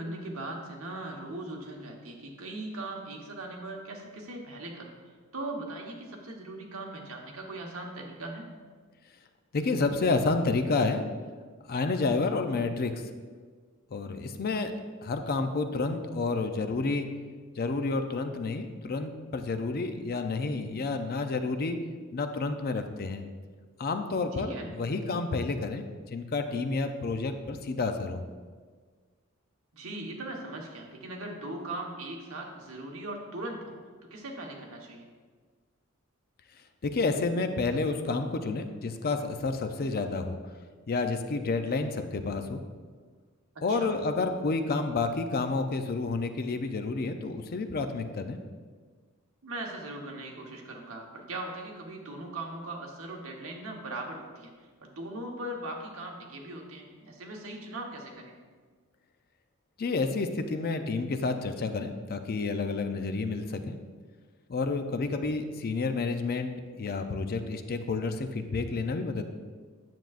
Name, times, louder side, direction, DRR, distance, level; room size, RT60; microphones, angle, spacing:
voice 1, 0.0-4.9 5.3-8.5 24.3-24.7 29.7-35.1 43.5-43.9 49.4-54.5 54.8-58.4, right 2 dB, 70° right, 0 dB, 1.1 m, -39 dB
voice 2, 9.5-11.0 11.7-12.9 13.9-14.7 15.0-17.1 17.6-21.8 22.1-23.2 23.8-25.8 26.1-28.2 36.8-40.4 40.9-42.6 43.6-48.4 59.8-63.8 64.5-66.5 66.8-69.3, left 3 dB, 45° left, 7 dB, 0.5 m, -30 dB
9.2 x 7.6 x 2.5 m, 1.5 s
head